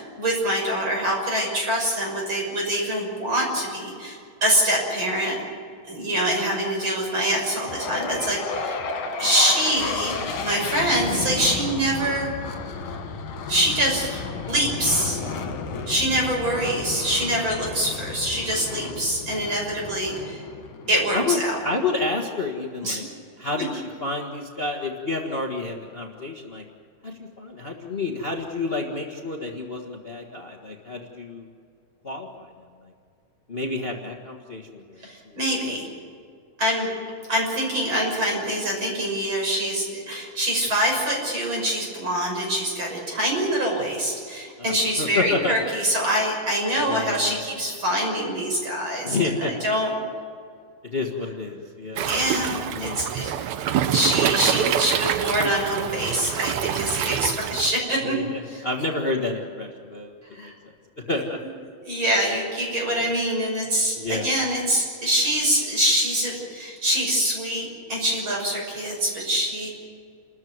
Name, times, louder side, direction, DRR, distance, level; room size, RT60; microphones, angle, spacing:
voice 1, 0.0-5.4 5.9-8.8 9.2-12.3 13.5-15.2 15.9-20.4 20.9-21.6 22.8-23.0 35.0-35.9 36.6-36.9 37.3-49.9 52.0-53.5 53.9-58.2 58.5-58.7 60.3-60.5 61.8-69.7, right 1 dB, 35° right, -1 dB, 6.8 m, -25 dB
sound 1, 7.6-21.8, left 4 dB, 65° left, 3.3 m, -32 dB
voice 2, 21.1-23.0 23.4-26.6 27.0-31.5 32.0-32.5 33.5-35.0 35.6-35.7 44.6-45.6 46.9-47.4 49.0-49.5 50.8-52.1 52.4-53.1 58.0-60.1 60.4-60.5 61.1-61.4 63.9-64.3, left 3 dB, 50° left, 2 dB, 0.7 m, -29 dB
Waves surf, 52.0-57.7, right 9 dB, 70° right, 1.9 m, -26 dB
28.5 x 14.0 x 9.5 m, 2.3 s
omnidirectional pair, 3.9 m